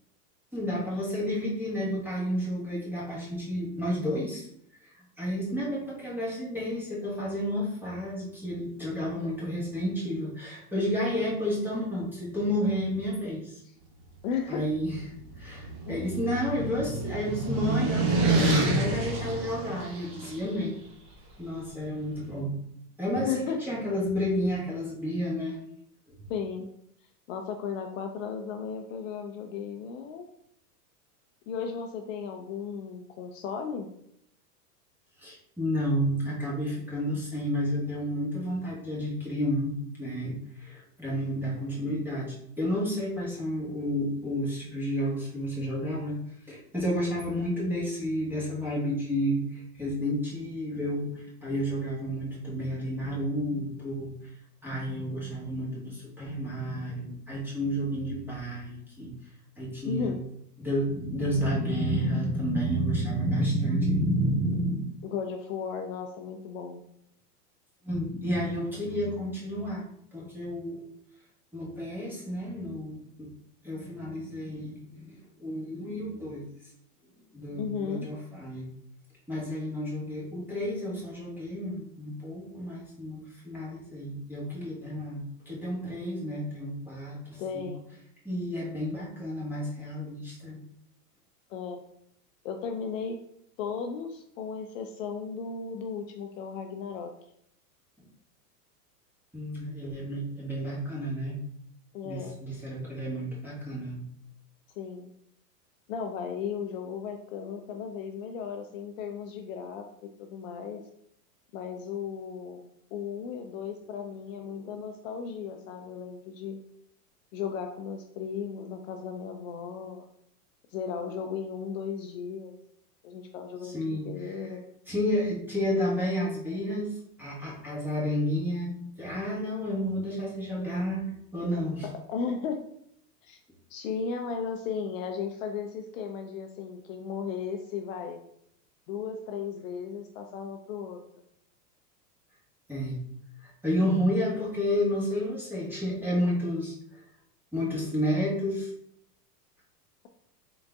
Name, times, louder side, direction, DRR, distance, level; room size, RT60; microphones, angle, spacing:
voice 1, 0.5-4.5 4.8-13.6 14.5-15.0 15.4-20.7 21.4-22.6 23.0-25.6 35.2-39.7 40.0-46.2 46.5-54.1 54.6-59.1 59.6-60.1 60.6-64.9 67.8-69.8 70.1-70.8 71.5-73.3 73.6-76.5 77.3-78.7 79.3-87.7 88.2-90.6 99.3-101.4 102.0-104.0 123.6-124.4 124.9-131.0 131.3-131.9 142.7-143.0 143.6-147.0 147.5-148.7, equal, 5° right, -6 dB, 1.2 m, -31 dB
voice 2, 14.2-14.7 15.9-16.2 23.2-23.6 26.3-26.7 27.3-30.3 31.5-33.9 59.8-60.2 65.0-66.8 77.6-78.1 87.4-87.9 91.5-91.8 92.4-93.2 93.6-97.1 101.9-102.4 104.8-105.1 105.9-109.9 110.2-110.9 111.5-116.6 117.3-120.1 120.7-122.5 123.0-124.6 132.1-132.6 133.2-133.4 133.7-138.2 138.9-141.0, left 6 dB, 55° left, 4 dB, 0.5 m, -35 dB
sound 1, 15.2-20.4, right 2 dB, 35° right, 0.9 m, -28 dB
3.9 x 3.6 x 2.3 m, 0.71 s
hypercardioid pair, 120°, 48 cm